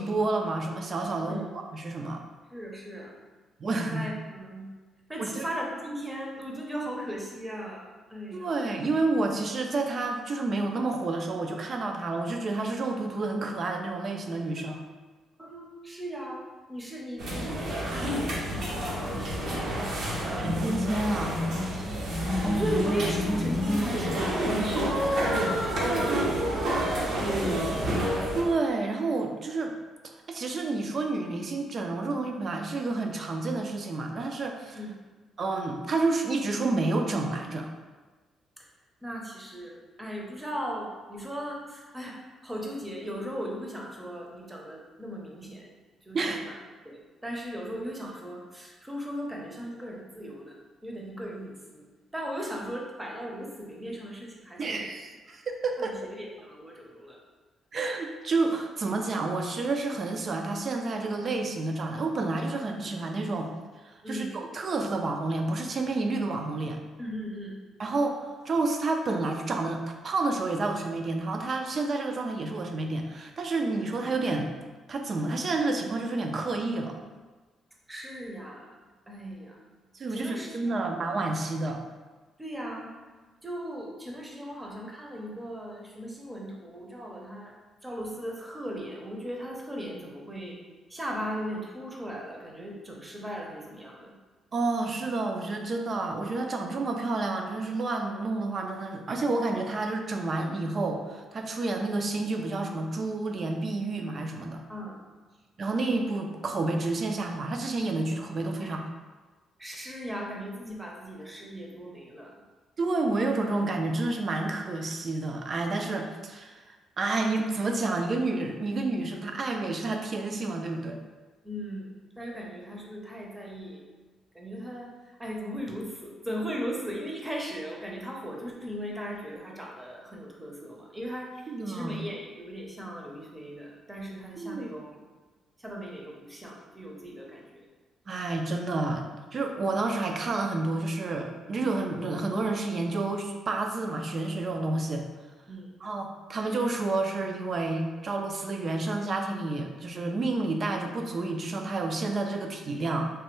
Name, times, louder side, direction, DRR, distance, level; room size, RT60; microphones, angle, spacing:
voice 1, 0.0-1.5 1.7-2.2 3.6-4.1 5.2-5.4 8.3-14.8 20.4-21.4 25.8-26.3 28.3-29.7 30.3-34.8 35.4-37.7 46.1-46.4 54.6-56.0 57.7-63.5 64.1-66.8 67.8-74.5 74.9-76.9 79.9-81.8 94.5-104.6 105.6-108.8 112.8-116.6 117.0-121.0 131.5-132.0 134.4-134.7 138.1-145.0 145.8-153.1, right 3 dB, 45° right, 3 dB, 0.4 m, -30 dB
voice 2, 2.5-3.1 3.9-4.7 5.1-8.5 14.5-14.8 15.4-21.2 22.4-26.2 26.9-28.2 34.7-35.0 38.6-38.7 39.0-45.7 46.0-46.6 46.8-51.8 52.1-54.9 55.3-55.4 55.8-57.2 64.0-64.3 67.0-67.6 77.9-78.7 79.1-79.6 80.1-80.5 82.4-82.9 83.4-87.5 87.8-90.6 90.9-94.1 104.7-105.0 108.6-108.8 109.6-112.3 121.4-121.9 122.2-123.8 124.3-124.9 125.2-135.0 135.6-137.6 145.5-145.7, equal, 15° right, -1 dB, 0.7 m, -37 dB
sound 1, 17.2-28.4, equal, 70° right, 0.8 m, -28 dB
3.2 x 2.2 x 3.0 m, 1.3 s
cardioid pair, 90°, 0 cm